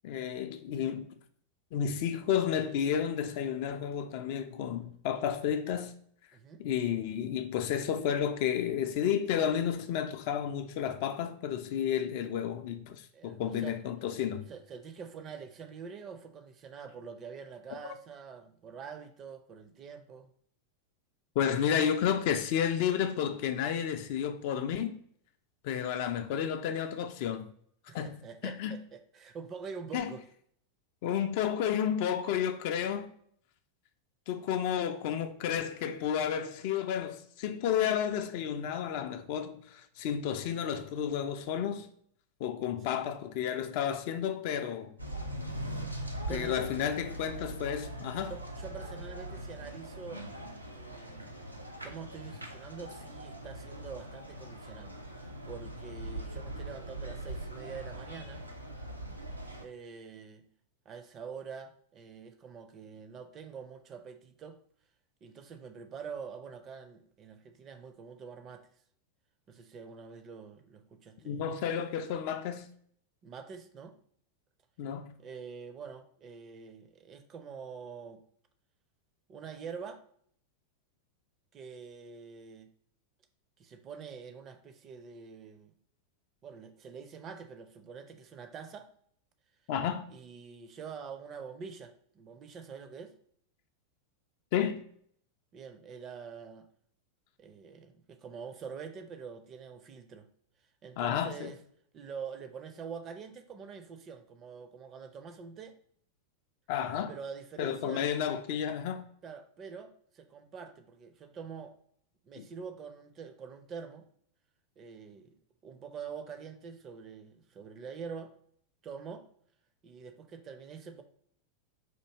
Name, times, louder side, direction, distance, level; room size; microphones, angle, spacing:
voice 1, 0.0-1.2 1.7-5.9 6.6-14.5 17.8-17.9 21.4-25.0 25.6-27.5 27.9-28.8 29.9-30.1 31.0-33.1 34.3-41.9 42.4-44.9 46.3-48.3 71.2-72.7 74.8-75.1 89.7-90.1 94.5-94.8 101.0-101.5 106.7-107.1 107.6-109.1 112.4-112.5, left 9 dB, 50° left, 0.3 m, -31 dB
voice 2, 6.3-6.6 11.6-11.7 13.1-13.8 14.5-20.3 27.9-30.2 42.8-43.1 46.2-46.7 48.2-50.3 50.7-51.4 51.8-58.5 59.6-60.5 60.9-64.6 65.2-68.7 69.5-71.4 73.2-74.0 75.2-78.2 79.3-80.0 81.5-82.7 83.6-85.7 86.4-88.9 90.1-93.1 95.5-96.7 97.4-100.3 100.8-101.6 101.9-105.7 107.1-108.1 109.2-111.7 112.2-114.1 114.8-115.4 115.6-118.3 118.8-119.3 119.8-121.0, right 6 dB, 30° right, 0.4 m, -45 dB
sound 1, 45.0-59.6, right 1 dB, 85° right, 0.4 m, -41 dB
4.4 x 2.6 x 2.8 m
figure-of-eight pair, 90°, 0 cm